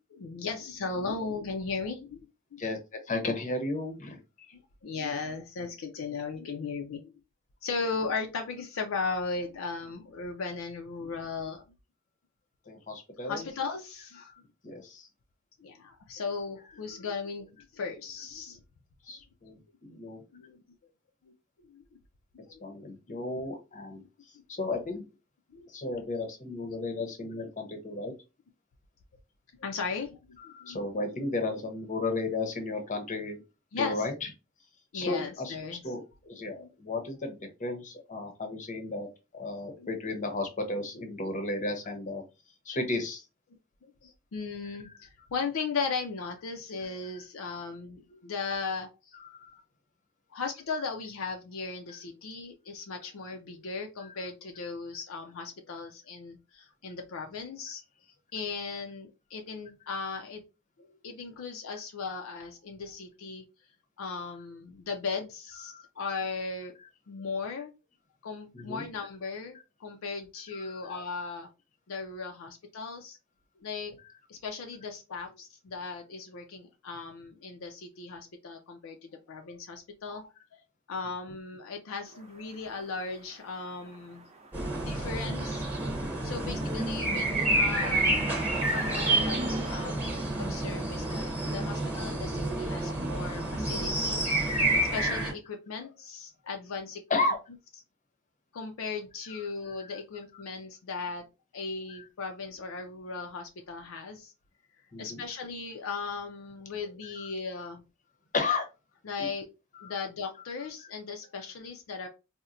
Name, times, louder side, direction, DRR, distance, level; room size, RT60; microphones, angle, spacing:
voice 1, 0.1-2.2 2.5-2.7 4.5-7.1 7.6-11.6 13.2-14.3 15.6-18.6 19.9-20.0 20.3-20.6 21.2-21.3 21.6-21.8 22.3-22.9 23.9-24.1 24.7-24.8 25.5-25.7 26.1-26.2 29.6-31.2 33.7-34.1 34.9-35.9 36.6-36.7 37.0-37.1 39.7-40.0 40.9-41.0 43.8-49.1 50.3-57.8 58.3-60.4 60.8-63.4 64.0-66.7 67.1-67.7 68.2-71.5 71.9-73.2 73.6-73.9 74.3-80.2 80.5-80.6 80.9-84.2 84.9-85.6 86.2-88.2 88.5-94.2 94.9-97.2 97.7-97.8 98.5-101.3 101.5-104.3 105.0-107.8 109.0-109.5 109.8-112.1, left 4 dB, 70° left, 4 dB, 0.5 m, -37 dB
voice 2, 3.1-4.5 12.7-13.4 14.2-15.1 16.9-17.0 19.0-20.2 22.6-24.0 24.5-25.0 25.7-28.1 30.4-33.4 33.8-34.3 34.9-35.5 35.8-39.1 39.3-42.2 42.7-43.2 49.1-49.6 65.7-65.9 68.5-69.1 70.5-70.8 80.1-80.2 86.3-86.7 97.1-97.4 99.3-99.5 99.8-100.0 100.3-100.4 101.9-102.0 104.9-105.2 107.2-107.3 108.3-108.6 109.2-109.3 109.7-110.1 110.4-110.5, left 3 dB, 35° left, 5 dB, 0.7 m, -34 dB
sound 1, 82.1-91.1, right 2 dB, 30° right, 0.6 m, -45 dB
sound 2, 84.5-95.3, right 1 dB, 10° right, 1.0 m, -29 dB
4.1 x 2.1 x 2.4 m, 0.28 s
head